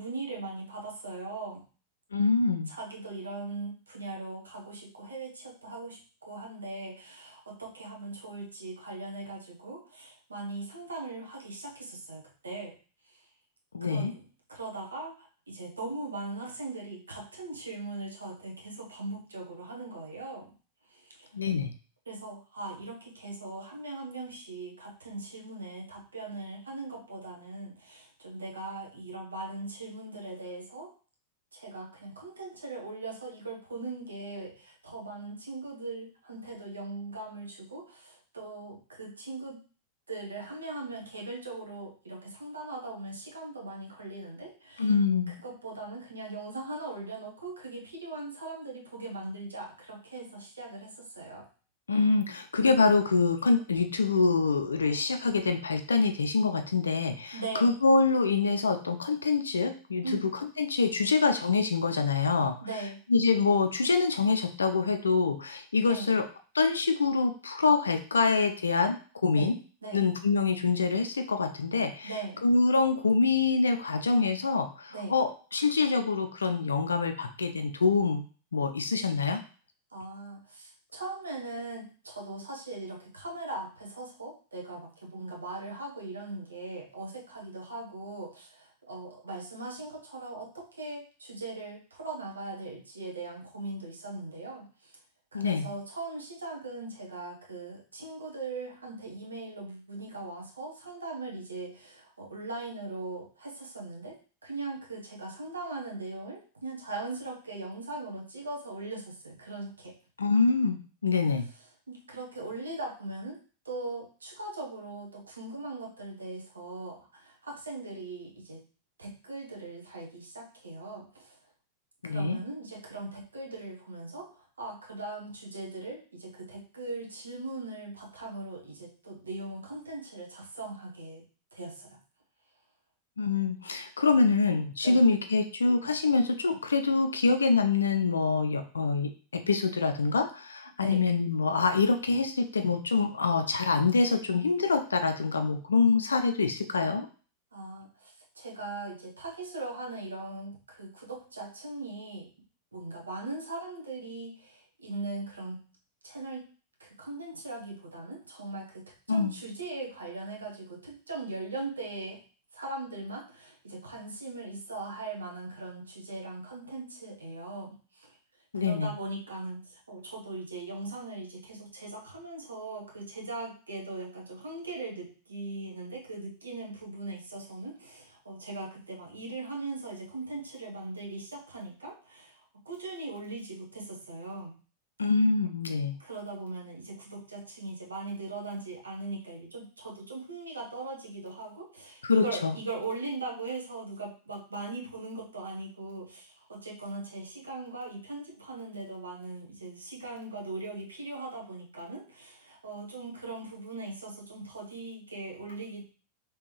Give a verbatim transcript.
문의를 많이 받았어요. 음. 자기도 이런 분야로 가고 싶고 해외 취업도 하고 싶고 한데 어떻게 하면 좋을지 관련해가지고 많이 상담을 하기 시작했었어요, 그때. 그런, 네. 그러다가 이제 너무 많은 학생들이 같은 질문을 저한테 계속 반복적으로 하는 거예요. 네네. 그래서 아 이렇게 계속 한 명 한 명씩 같은 질문에 답변을 하는 것보다는 좀 내가 이런 많은 질문들에 대해서 제가 그냥 콘텐츠를 올려서 이걸 보는 게 더 많은 친구들한테도 영감을 주고 또 그 친구들을 한 명 한 명 개별적으로 이렇게 상담하다 보면 시간도 많이 걸리는데 음. 그것보다는 그냥 영상 하나 올려놓고 그게 필요한 사람들이 보게 만들자 그렇게 해서 시작을 했었어요. 음. 그게 바로 그 컨 유튜브를 시작하게 된 발단이 되신 것 같은데 네. 그걸로 인해서 어떤 컨텐츠 유튜브 음. 컨텐츠의 주제가 정해진 거잖아요. 네. 이제 뭐 주제는 정해졌다고 해도 네. 이것을 어떤 식으로 풀어갈까에 대한 네. 고민은 네. 분명히 존재를 했을 것 같은데 네. 그런 고민의 과정에서 네. 어 실질적으로 그런 영감을 받게 된 도움 뭐 있으셨나요? 아, 처음에는 저도 사실 이렇게 카메라 앞에 서서 내가 막 이렇게 뭔가 말을 하고 이러는 게 어색하기도 하고, 어, 말씀하신 것처럼 어떻게 주제를 풀어나가야 될지에 대한 고민도 있었는데요. 네. 그래서 처음 시작은 제가 그 친구들한테 이메일로 문의가 와서 상담을 이제 어, 온라인으로 했었었는데, 그냥 그 제가 상담하는 내용을 그냥 자연스럽게 영상으로 찍어서 올렸었어요. 그렇게. 음. 네네. 그렇게 올리다 보면은 또 추가적으로 또 궁금한 것들에 대해서 학생들이 이제 댓글들을 달기 시작해요. 네. 그러면은 이제 그런 댓글들을 보면서 아, 그다음 주제들을 이제 그 댓글 질문을 바탕으로 이제 또 내용 컨텐츠를 작성하게 되었어요. 음. 그러면은 지금 네. 이렇게 쭉 하시면서 좀 그래도 기억에 남는 뭐 여 어 이 에피소드라든가 네. 아니면 뭐 '아 이렇게 했을 때 뭐 좀 어 잘 안 돼서 좀 힘들었다.'라든가 뭐 그런 사례도 있을까요? 아, 제가 이제 타깃으로 하는 이런 그 구독자층이 뭔가 많은 사람들이 있는 그런 채널 그 컨텐츠라기보다는 정말 그 특정 음. 주제에 관련해 가지고 특정 연령대의 사람들만 이제 관심을 있어 할 만한 그런 주제랑 컨텐츠예요. 그러다 네네. 보니까는 어 저도 이제 영상을 이제 계속 제작하면서 그 제작에도 약간 좀 한계를 느끼는데 그 느끼는 부분에 있어서는 어 제가 그때 막 일을 하면서 이제 콘텐츠를 만들기 시작하니까 어 꾸준히 올리지 못했었어요. 음 네. 그러다 보면은 이제 구독자층이 이제 많이 늘어나지 않으니까 이게 좀 저도 좀 흥미가 떨어지기도 하고 이걸 그렇죠. 이걸 올린다고 해서 누가 막 많이 보는 것도 아니고 어쨌거나 제 시간과 이 편집하는 데도 많은 이제 시간과 노력이 필요하다 보니까는 어 좀 그런 부분에 있어서 좀 더디게 올리기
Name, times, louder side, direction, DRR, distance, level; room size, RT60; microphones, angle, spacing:
voice 1, 0.0-1.6 2.7-6.0 6.3-12.8 13.8-14.2 14.5-20.5 20.9-21.3 22.1-30.9 31.5-39.6 40.1-44.9 45.3-51.4 57.3-57.8 60.0-60.3 62.6-63.0 65.9-66.2 69.3-69.5 69.8-70.1 72.0-72.4 74.9-75.2 79.9-95.0 95.3-110.0 111.9-118.6 119.0-121.4 122.0-131.2 131.5-132.0 134.8-135.0 140.8-141.1 147.5-152.3 152.7-155.6 156.0-156.5 156.8-162.2 162.5-168.2 168.5-184.5 186.0-205.8, right 2 dB, 75° right, -1 dB, 0.9 m, -40 dB
voice 2, 2.1-2.7 13.7-14.1 21.3-21.7 44.8-45.3 51.9-60.2 60.6-62.6 63.1-66.2 66.5-69.0 69.2-69.5 69.9-72.2 72.4-78.3 78.5-79.4 95.3-95.7 110.2-111.5 122.0-122.4 133.2-147.1 159.1-159.3 168.5-168.9 185.0-185.9 192.0-192.5, left 4 dB, 75° left, 7 dB, 0.4 m, -25 dB
3.4 x 3.0 x 3.0 m, 0.38 s
figure-of-eight pair, 90°, 0 cm